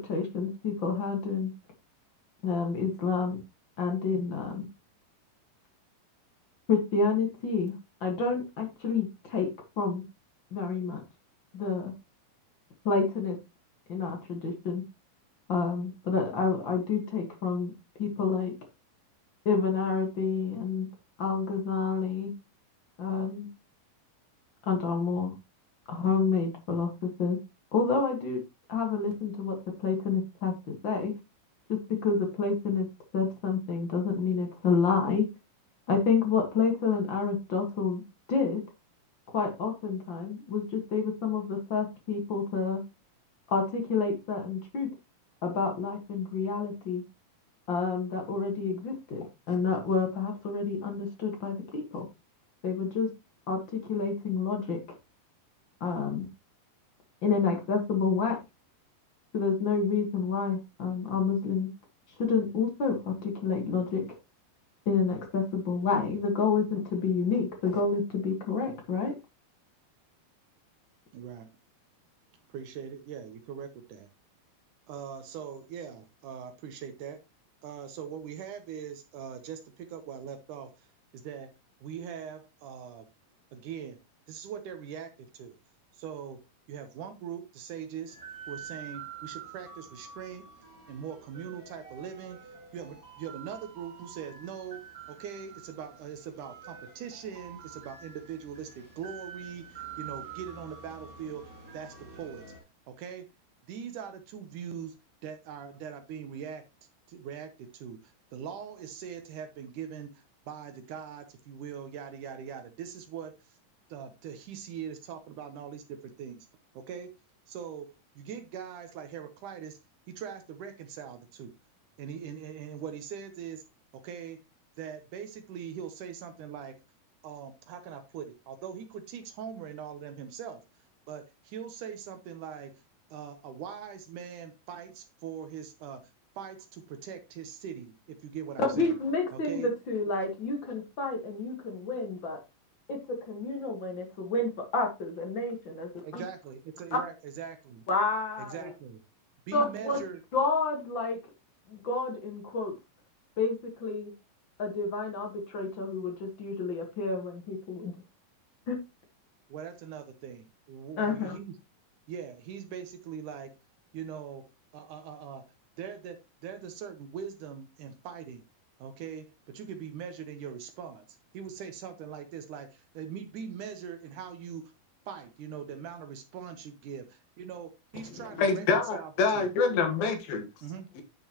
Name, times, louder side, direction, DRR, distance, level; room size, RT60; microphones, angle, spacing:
voice 1, 0.1-1.5 2.4-3.4 3.8-4.7 6.7-7.7 8.0-9.5 9.8-10.0 10.5-11.0 11.5-11.9 12.8-13.4 13.9-14.8 15.5-17.7 18.0-18.5 19.5-20.9 21.2-22.3 23.0-23.5 24.7-25.3 25.9-27.4 27.7-28.4 28.7-31.1 31.7-32.9 33.1-35.3 35.9-38.0 38.3-38.6 39.3-42.8 43.5-44.9 45.4-47.0 47.7-52.1 52.6-53.1 53.5-54.8 55.8-56.3 57.2-58.4 59.3-61.7 62.2-64.0 64.9-69.1 138.6-142.4 142.9-146.2 146.9-147.0 147.9-148.6 149.5-150.0 150.3-151.2 151.7-152.7 153.4-154.1 154.6-157.9 158.7-158.8 161.0-161.4, left 4 dB, 45° left, 3 dB, 1.8 m, -29 dB
voice 2, 71.1-71.5 72.5-74.1 74.9-77.2 77.6-80.9 81.1-81.5 81.8-83.1 83.5-84.0 84.3-85.6 85.9-86.4 86.7-88.2 88.5-90.5 90.9-92.4 92.7-94.8 95.1-101.4 101.7-102.4 102.9-103.3 103.7-105.0 105.2-106.6 107.1-113.3 113.9-116.5 116.7-117.1 117.5-119.8 120.1-121.5 122.0-123.6 123.9-124.4 124.8-126.7 127.2-130.6 131.1-132.7 133.1-136.0 136.4-138.9 139.3-139.7 146.0-147.8 148.4-149.0 149.5-150.2 159.5-161.6 162.1-163.5 163.9-164.5 164.7-165.4 165.8-166.2 166.4-168.4 168.8-171.1 171.3-174.7 175.1-179.5 180.6-180.9, right 8 dB, 70° right, 8 dB, 2.3 m, -41 dB
sound 1, 88.1-102.6, right 7 dB, 30° right, 2.2 m, -47 dB
voice 3, 178.4-180.5 181.0-181.1, left 4 dB, 80° left, 6 dB, 3.3 m, -26 dB
10.0 x 7.0 x 3.0 m, 0.24 s
omnidirectional pair, 4.1 m